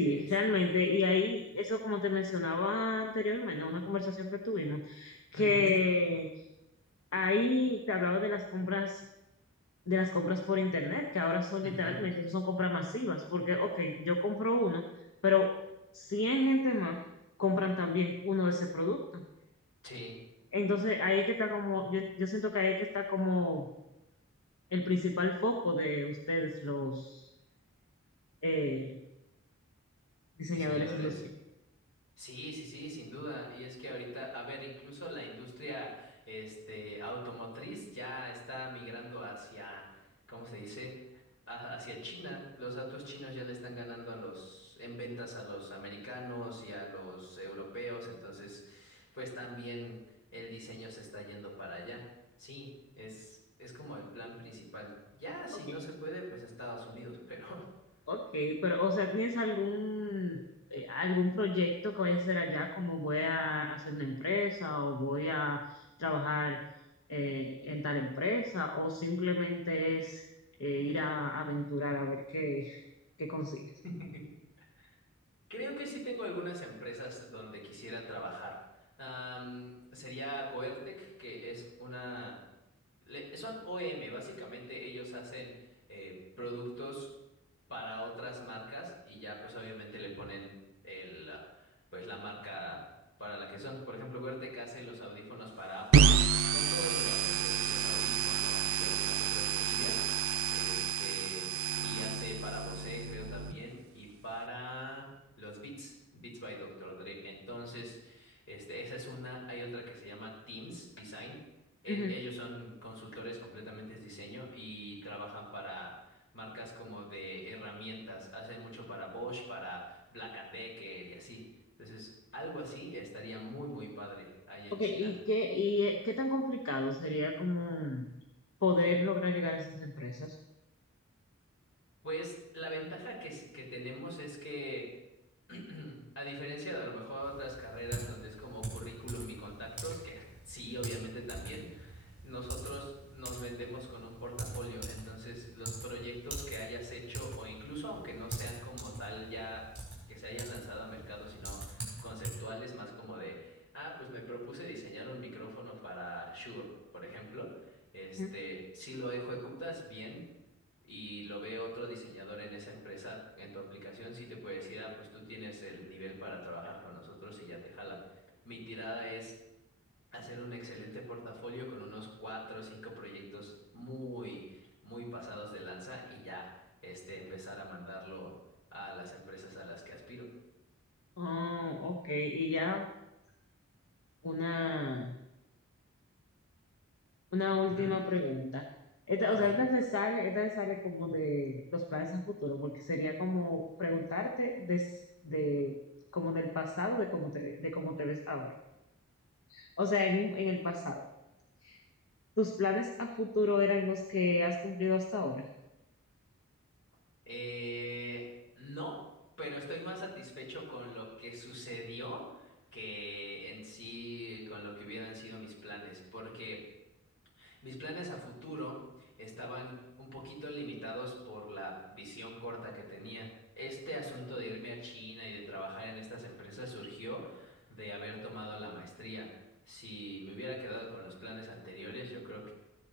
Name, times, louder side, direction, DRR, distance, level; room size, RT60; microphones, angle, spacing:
voice 1, 0.0-6.4 7.1-9.0 9.9-14.9 15.2-15.5 15.9-17.0 17.4-19.2 20.5-23.7 24.7-27.3 28.4-29.0 30.4-31.1 58.1-60.4 60.7-66.6 67.1-70.3 70.6-72.8 73.2-73.6 111.9-112.1 124.7-128.2 128.6-130.4 158.2-158.3 181.2-182.9 184.2-185.2 187.3-188.6 189.1-195.8 196.1-198.5 199.5-201.1 201.6-201.8 202.4-205.5, left 2 dB, 80° left, 4 dB, 0.9 m, -32 dB
voice 2, 5.4-5.7 11.6-12.0 19.8-20.2 30.5-31.2 32.2-50.0 50.3-52.0 52.4-57.7 73.8-74.3 74.8-74.9 75.5-78.6 79.0-82.4 83.1-85.5 85.9-87.1 87.7-90.5 90.8-92.8 93.2-100.2 100.5-101.5 101.8-105.1 105.4-111.4 111.8-121.4 121.8-125.1 132.0-134.9 135.5-149.7 150.1-156.7 156.9-160.2 160.9-168.0 168.4-169.3 170.1-178.3 178.7-180.3 187.6-187.9 189.3-189.6 207.3-208.3 208.6-209.0 209.4-216.6 217.4-223.3 223.6-229.3 229.7-232.5, equal, 60° left, -3 dB, 4.7 m, -43 dB
sound 1, 95.9-103.5, right 7 dB, 80° right, 0.4 m, -29 dB
Typing, 137.2-152.3, right 2 dB, 5° right, 4.0 m, -44 dB
14.5 x 9.8 x 4.1 m, 0.91 s
head